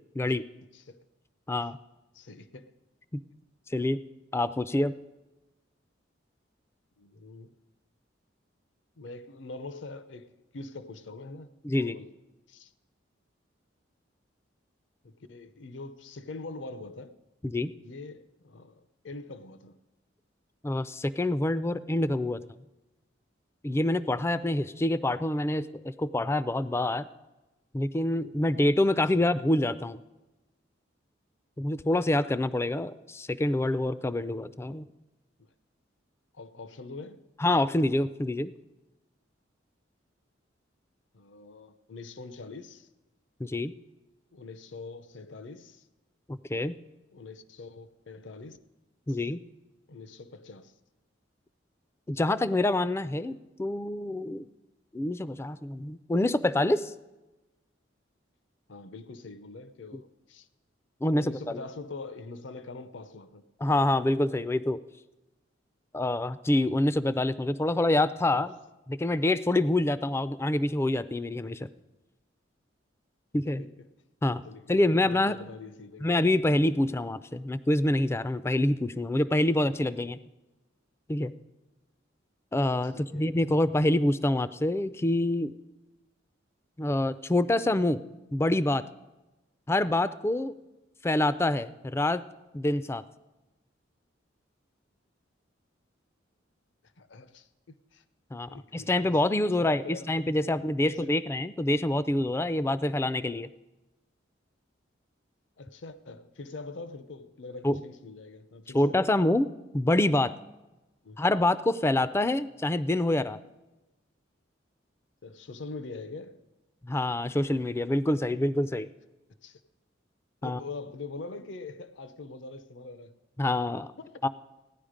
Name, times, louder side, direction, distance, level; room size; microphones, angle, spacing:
voice 1, 2.1-2.7 7.0-7.5 9.0-10.3 10.5-12.1 12.5-12.7 15.0-17.2 17.7-19.8 29.1-29.2 36.3-37.3 41.1-42.9 44.3-45.8 47.1-48.6 49.1-49.2 49.9-50.7 58.7-60.5 61.2-63.4 67.6-67.8 68.3-68.5 73.6-73.7 74.4-76.1 82.9-83.6 97.0-98.0 98.5-100.1 100.8-101.1 105.6-109.0 111.0-111.2 115.2-116.4 119.4-119.6 120.4-123.2 124.0-124.2, left 3 dB, 75° left, 0.7 m, -43 dB
voice 2, 4.3-4.9 11.6-12.0 17.4-17.7 20.6-22.4 23.6-27.1 27.7-30.0 31.6-34.9 37.4-38.5 43.4-43.7 46.3-46.8 49.1-49.4 52.1-54.5 54.9-56.9 59.9-60.0 61.0-61.6 63.6-64.8 65.9-68.5 68.9-71.7 73.3-73.6 74.2-74.4 74.7-75.4 76.0-80.2 81.1-81.3 82.5-85.5 86.8-88.0 88.3-88.8 89.7-90.5 91.0-92.2 92.5-93.0 98.3-103.5 107.6-107.8 108.7-109.5 109.7-110.3 111.2-113.4 116.8-118.9 120.4-120.6 123.4-123.9 124.2-124.3, left 1 dB, 15° left, 0.3 m, -26 dB
16.0 x 10.0 x 5.0 m
head